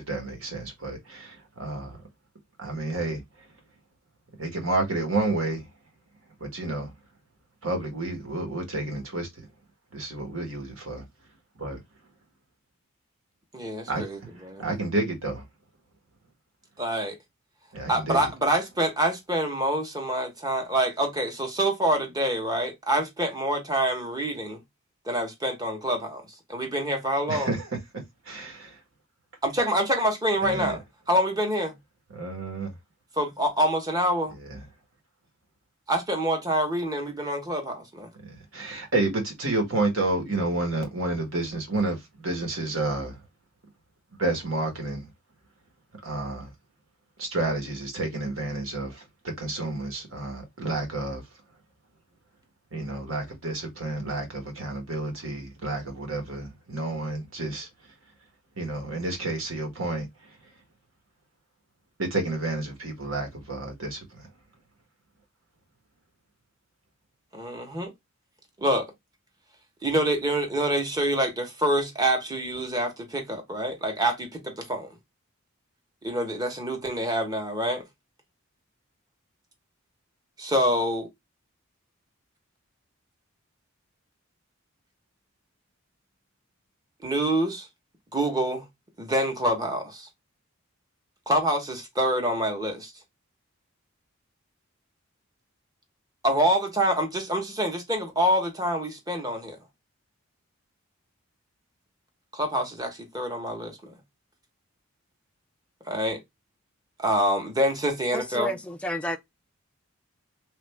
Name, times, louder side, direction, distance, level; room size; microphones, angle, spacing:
voice 1, 0.0-2.0 2.6-3.2 4.4-5.6 6.4-6.9 7.6-9.3 9.9-11.0 11.6-11.8 13.9-14.0 14.6-15.4 17.7-18.2 27.3-27.6 28.3-28.7 30.4-30.8 32.1-32.7 38.3-43.2 44.2-45.1 46.0-46.5 47.2-49.0 49.4-51.2 52.7-57.7 58.6-60.1 62.0-64.0, right 2 dB, 65° right, 1.3 m, -30 dB
voice 2, 13.5-14.7 16.8-17.2 17.9-24.6 25.0-27.5 29.4-31.7 33.2-34.3 35.9-38.1 67.3-67.9 68.6-68.9 69.8-74.9 76.0-77.8 80.4-81.1 87.0-87.7 88.1-88.7 89.0-90.1 91.3-92.9 96.2-99.6 102.3-103.9 105.8-106.2 107.0-108.6, right 1 dB, 20° right, 0.9 m, -26 dB
voice 3, 108.1-108.6 108.8-109.2, left 1 dB, 5° left, 0.4 m, -29 dB
3.3 x 2.5 x 3.2 m
head